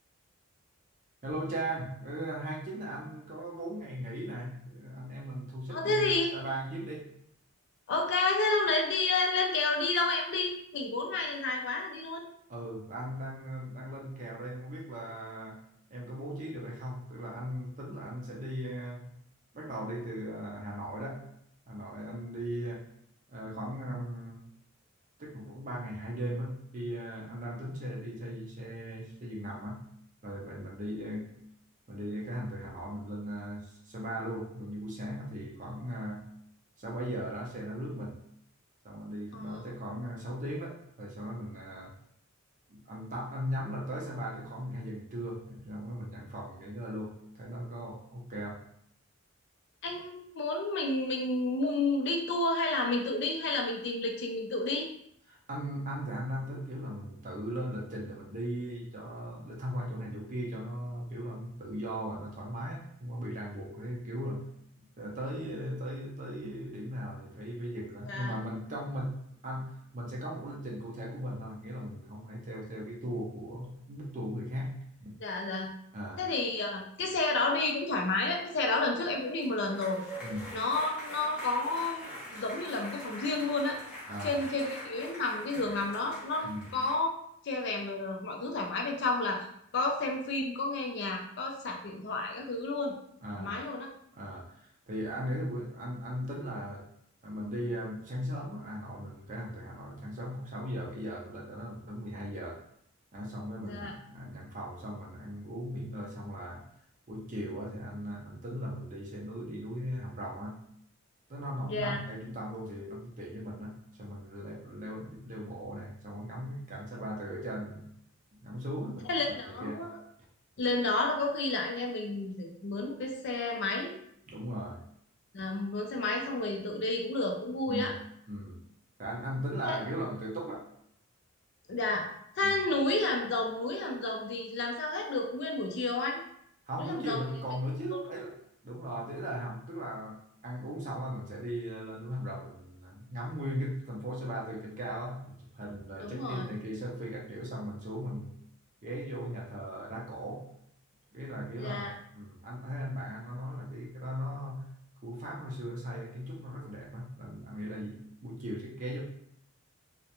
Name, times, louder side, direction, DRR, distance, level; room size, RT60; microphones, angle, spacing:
voice 1, 1.2-7.1 12.5-15.6 15.9-19.1 19.5-21.2 21.7-22.8 23.3-24.4 25.2-29.8 30.2-31.4 31.9-36.2 36.8-38.1 38.8-41.9 42.7-48.6 55.3-64.4 64.8-69.2 69.4-74.7 75.0-75.2 75.9-76.2 80.2-80.5 84.1-84.4 86.4-86.7 93.2-93.6 94.1-96.8 97.2-102.6 103.1-106.6 107.1-110.6 111.3-117.8 118.4-119.1 119.6-119.8 124.3-124.8 127.7-127.9 128.3-128.6 129.0-130.6 132.4-132.5 136.7-138.3 138.6-140.2 140.4-148.3 148.8-150.4 151.1-154.6 155.0-159.0, equal, 35° right, -3 dB, 0.5 m, -38 dB
voice 2, 5.7-6.3 7.9-12.3 39.3-39.6 49.8-54.9 68.1-68.3 75.2-75.7 76.2-80.0 80.5-83.8 84.2-87.1 87.4-89.5 89.7-92.9 93.4-93.9 103.6-103.9 111.6-112.0 119.0-120.0 120.6-123.9 125.3-127.9 129.6-129.8 131.7-132.1 132.4-136.2 136.8-137.2 137.9-138.0 146.0-146.4 151.6-151.9, left 2 dB, 50° left, 1 dB, 0.4 m, -31 dB
sound 1, 79.1-87.0, equal, 5° right, 0.7 m, -44 dB
2.3 x 2.1 x 2.9 m, 0.70 s
head